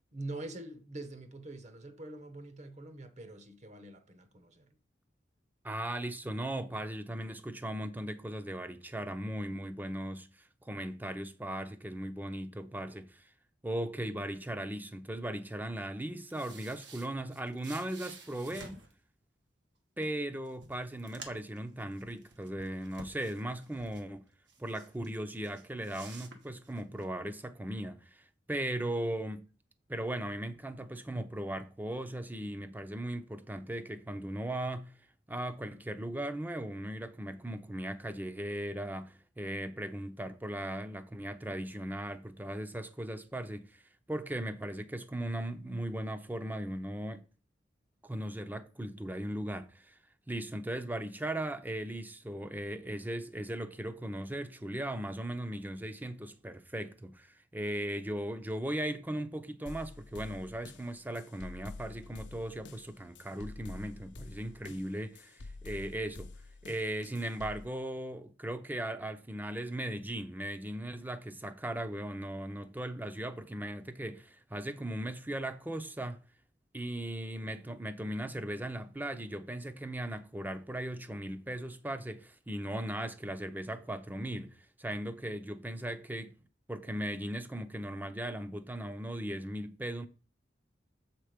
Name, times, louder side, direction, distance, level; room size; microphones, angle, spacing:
voice 1, 0.1-4.7, right 2 dB, 40° right, 0.9 m, -44 dB
voice 2, 5.6-10.3 10.6-13.3 13.6-18.8 20.0-24.3 24.6-29.5 29.9-34.9 35.3-43.8 44.1-47.2 48.0-50.0 50.3-66.3 66.6-76.2 76.7-86.3 86.7-90.1, right 1 dB, 10° right, 0.6 m, -38 dB
sound 1, 16.0-18.9 20.0-20.1 20.5-21.6 21.9-24.1 24.5-25.2 25.4-27.1, right 4 dB, 85° right, 1.3 m, -51 dB
sound 2, 59.7-67.7, left 3 dB, 80° left, 0.6 m, -48 dB
7.2 x 4.5 x 5.0 m
head